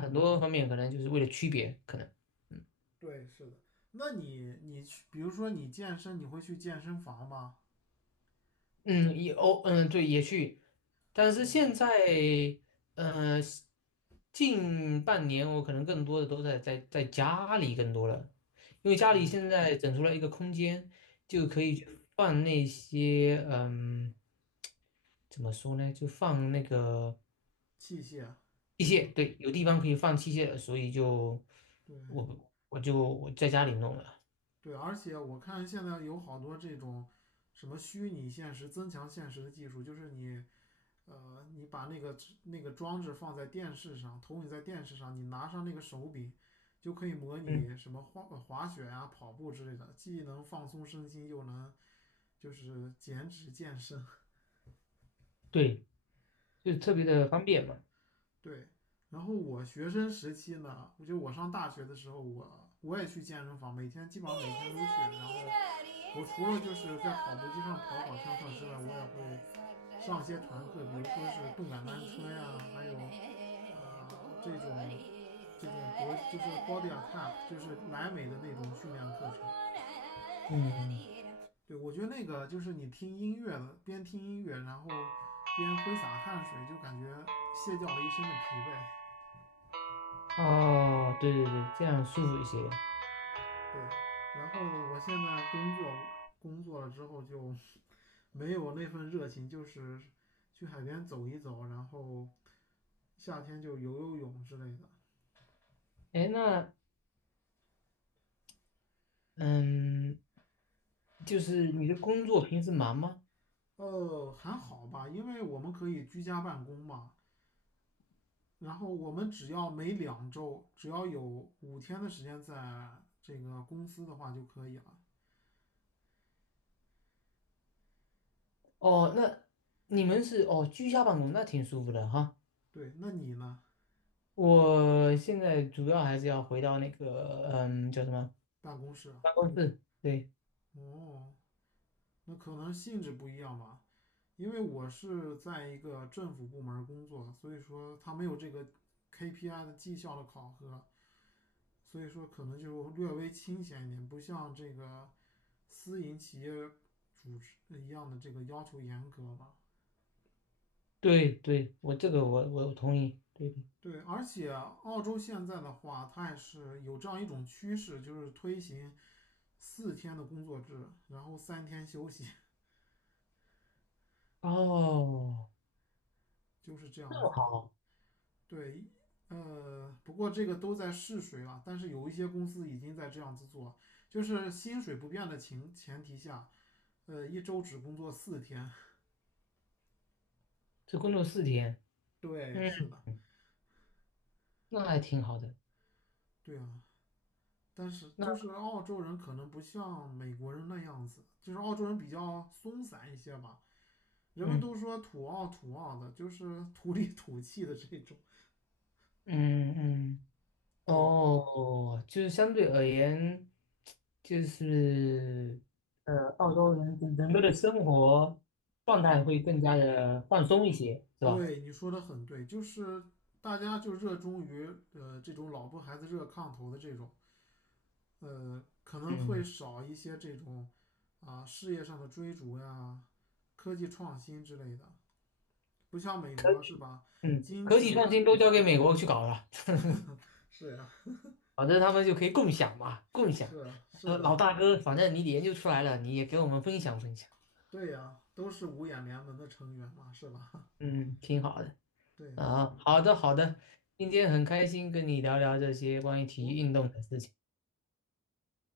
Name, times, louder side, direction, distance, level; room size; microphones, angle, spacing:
voice 1, 0.0-2.1 2.5-2.6 8.9-10.5 11.2-12.6 13.0-13.6 14.3-18.3 18.8-20.9 21.3-24.1 25.4-27.1 28.8-31.4 32.1-32.4 32.7-34.1 47.5-47.6 55.5-55.8 56.7-57.8 80.5-81.0 90.4-92.8 106.1-106.7 109.4-110.2 111.2-113.2 128.8-129.4 129.9-132.3 134.4-138.3 139.2-139.8 140.0-140.2 161.0-163.1 163.4-163.6 174.4-175.4 177.1-177.6 190.9-191.7 192.5-192.8 194.7-195.5 198.2-198.4 204.4-204.6 209.3-210.2 210.9-213.5 214.2-215.6 216.1-218.4 218.9-221.4 229.1-229.3 236.4-236.5 237.2-240.0 241.6-243.5 244.1-247.3 250.8-251.7 252.4-253.6 254.0-257.3, left 5 dB, 75° left, 0.4 m, -29 dB
voice 2, 3.0-3.6 3.9-7.6 11.4-11.7 19.1-19.3 21.3-21.6 27.8-28.4 28.9-29.0 31.9-32.2 34.6-37.2 37.5-40.5 41.1-52.1 52.4-54.2 56.9-57.0 58.4-58.7 59.1-69.7 70.0-73.4 73.7-75.1 75.6-79.5 80.2-80.3 81.7-89.0 89.3-89.4 93.4-93.5 93.7-94.0 94.3-96.2 96.4-100.1 100.5-102.5 103.2-105.0 105.4-105.5 111.1-111.4 112.0-112.1 113.8-117.1 118.6-125.0 132.7-133.7 138.6-139.2 140.7-141.4 142.3-143.8 144.4-148.8 149.1-151.2 151.9-155.1 155.7-156.8 157.2-159.6 163.8-169.3 169.6-172.4 176.6-177.4 178.5-178.9 179.3-186.7 187.1-188.9 192.2-193.0 193.8-193.9 196.4-196.8 197.8-203.9 204.4-208.5 210.9-211.2 221.2-223.1 223.4-227.1 228.2-230.7 231.2-233.1 233.6-235.0 235.9-238.1 238.3-238.5 239.7-241.4 243.4-244.3 247.7-250.7 252.2-252.5 253.5-253.6 256.4-256.6, equal, 10° left, 0.4 m, -44 dB
sound 1, 64.3-81.5, right 5 dB, 80° right, 0.3 m, -41 dB
sound 2, 84.9-96.3, right 4 dB, 45° right, 0.7 m, -40 dB
2.3 x 2.1 x 2.8 m
head